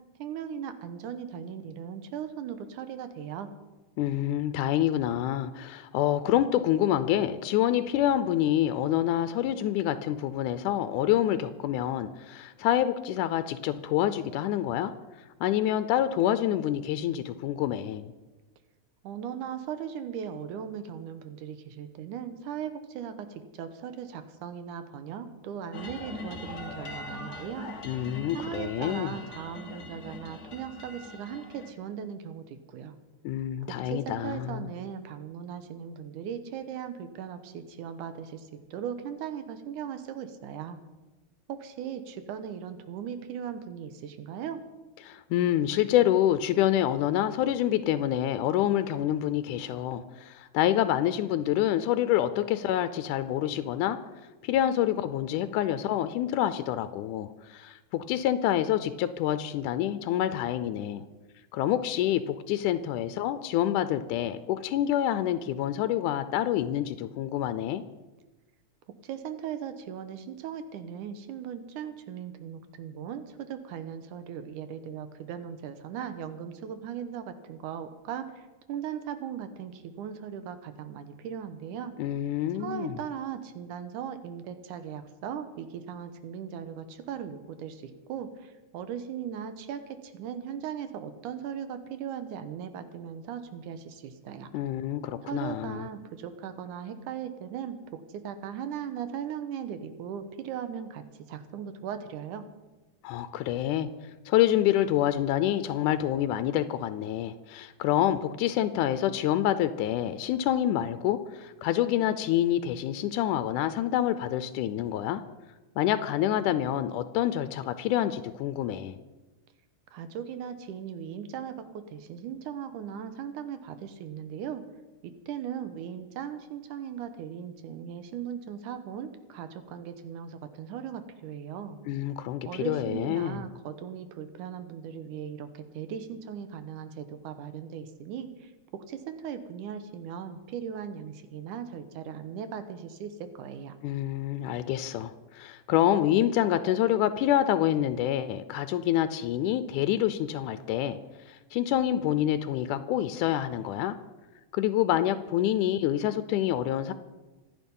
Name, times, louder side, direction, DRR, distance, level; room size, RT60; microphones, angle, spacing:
voice 1, 0.2-3.5 19.0-27.7 28.3-33.0 33.7-40.8 41.5-44.6 69.0-81.9 82.6-94.5 95.2-102.5 119.9-124.6 125.0-131.8 132.5-143.8, right 8 dB, 85° right, 10 dB, 2.5 m, -38 dB
voice 2, 4.0-14.9 15.4-18.1 27.8-29.1 33.2-34.7 45.0-54.0 54.4-61.0 61.5-67.8 82.0-83.0 94.5-95.9 103.0-103.9 104.3-115.2 115.8-119.0 131.9-133.4 143.8-151.0 151.3-154.0 154.5-156.9, left 12 dB, 90° left, 12 dB, 2.2 m, -27 dB
sound 1, 25.7-31.7, left 2 dB, 30° left, 1.4 m, -42 dB
25.5 x 9.2 x 5.4 m, 1.1 s
omnidirectional pair, 3.5 m